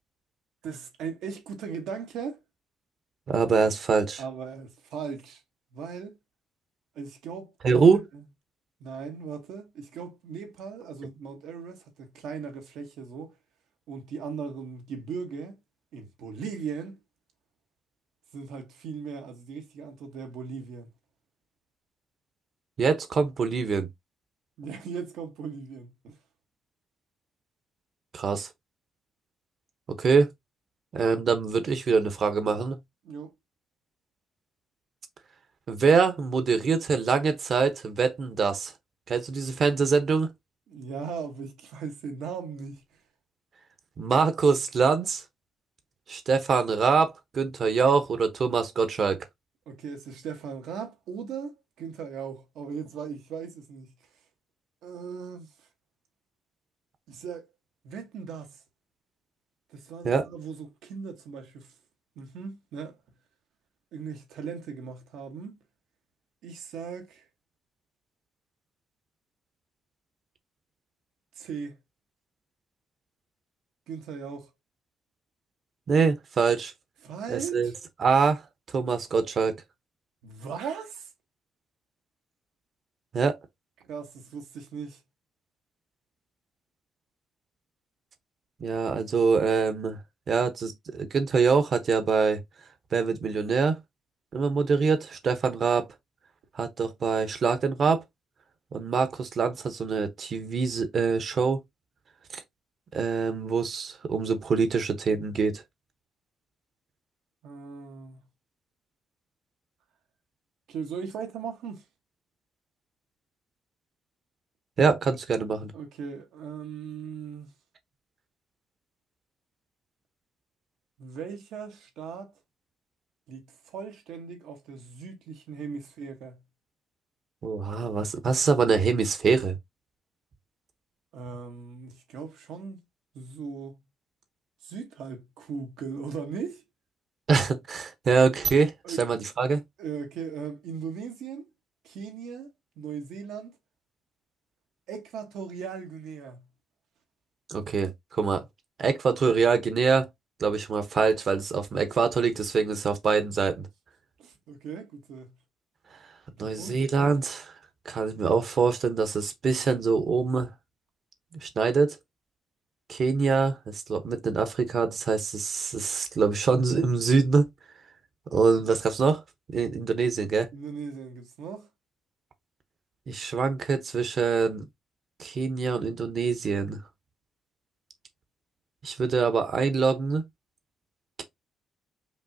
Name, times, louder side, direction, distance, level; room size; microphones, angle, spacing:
voice 1, 0.6-2.4 4.2-5.4 5.7-6.2 6.9-7.5 8.1-8.2 8.8-13.4 13.9-15.6 15.9-17.0 18.3-20.9 24.6-26.2 33.0-33.3 40.7-42.8 49.7-53.9 54.8-55.7 57.1-57.5 57.8-58.6 59.7-61.7 62.2-63.0 63.9-65.6 66.4-67.2 71.4-71.8 73.9-74.5 77.0-77.7 80.2-81.1 83.9-85.0 107.4-108.2 110.7-111.8 115.7-117.5 121.0-122.3 123.3-126.4 131.1-132.8 133.1-133.8 134.6-136.6 138.8-139.1 139.8-141.5 141.8-142.5 142.8-143.6 144.9-146.5 154.2-155.4 156.4-156.8 170.5-171.7, right 6 dB, 85° right, 1.2 m, -38 dB
voice 2, 3.3-4.2 7.6-8.1 22.8-23.9 28.1-28.5 29.9-30.3 30.9-32.8 35.7-38.7 39.1-40.3 44.0-45.2 46.1-49.2 60.0-60.2 75.9-76.7 77.3-77.7 78.0-78.4 78.7-79.6 83.1-83.4 88.6-90.0 90.3-92.4 92.9-93.8 94.3-95.9 96.5-98.0 98.7-101.6 102.3-102.4 102.9-105.6 114.8-115.7 127.4-129.6 137.3-138.7 139.0-139.6 147.5-148.4 148.8-150.1 150.4-153.7 156.4-157.5 157.8-160.5 161.4-162.0 162.9-163.6 163.9-167.4 168.3-169.2 169.5-170.5 173.1-174.6 175.2-176.8 178.8-180.2, right 5 dB, 55° right, 1.0 m, -24 dB
5.1 x 2.8 x 2.7 m
cardioid pair, 90°, 0 cm